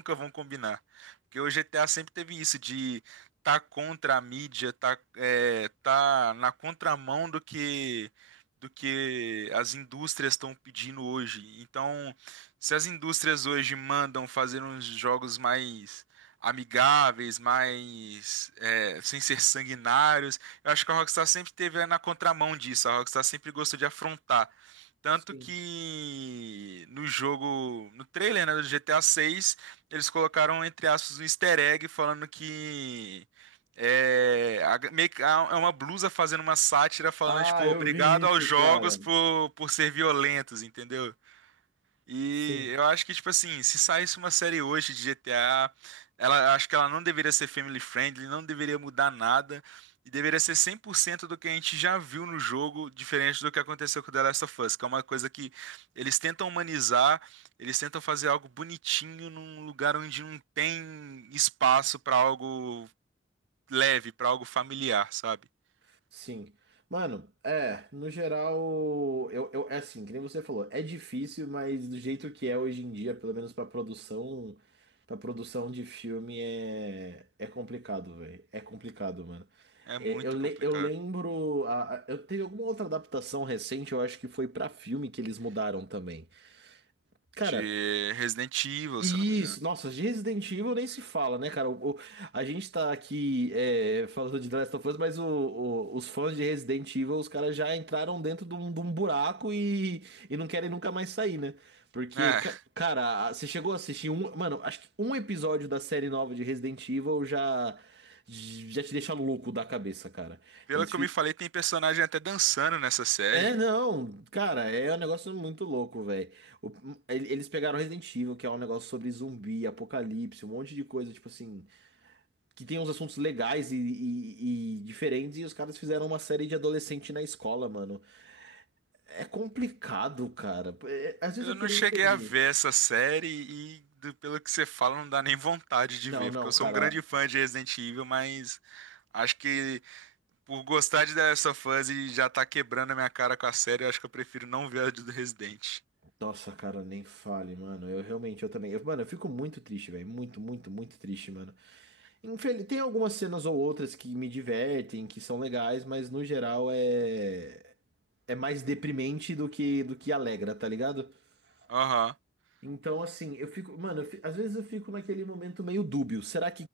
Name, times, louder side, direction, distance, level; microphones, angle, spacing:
voice 1, 0.0-8.1 8.8-33.5 33.8-41.1 42.1-49.9 50.1-62.9 63.7-65.4 79.9-80.2 80.7-80.9 87.4-89.5 102.2-102.6 110.7-113.5 131.4-140.1 140.5-145.8 161.7-162.1, right 8 dB, 90° right, 0.4 m, -29 dB
voice 2, 37.3-39.0 42.5-42.7 66.1-66.5 66.9-74.6 75.1-79.4 80.0-86.8 87.4-87.7 89.0-111.1 113.3-121.7 122.6-128.6 129.1-132.3 136.1-136.9 146.2-152.0 152.2-157.7 158.3-161.1 162.6-166.7, right 2 dB, 65° right, 2.1 m, -33 dB
head